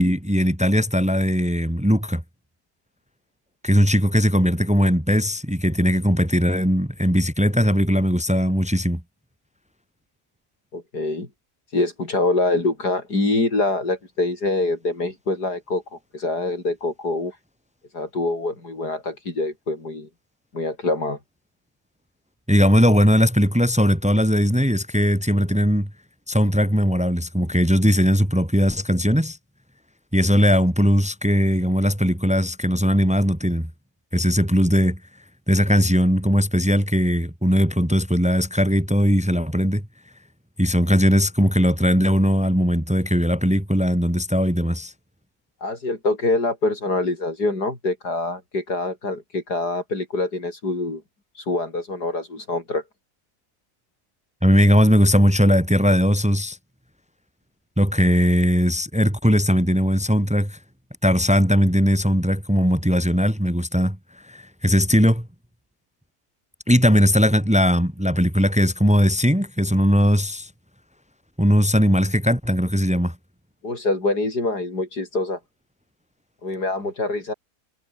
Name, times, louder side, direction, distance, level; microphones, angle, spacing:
voice 1, 0.0-2.2 3.6-9.0 22.5-25.9 26.3-29.4 30.1-33.7 34.1-35.0 35.5-39.8 40.6-44.9 54.4-56.6 57.8-60.6 61.0-64.0 64.3-65.3 66.7-70.5 71.4-73.1, equal, 5° right, 2.1 m, -19 dB
voice 2, 10.7-11.3 11.7-15.8 16.1-17.3 17.9-20.1 20.5-21.2 45.6-51.0 51.5-52.8 73.6-75.4 76.4-77.3, left 2 dB, 90° left, 6.6 m, -25 dB
omnidirectional pair, 1.7 m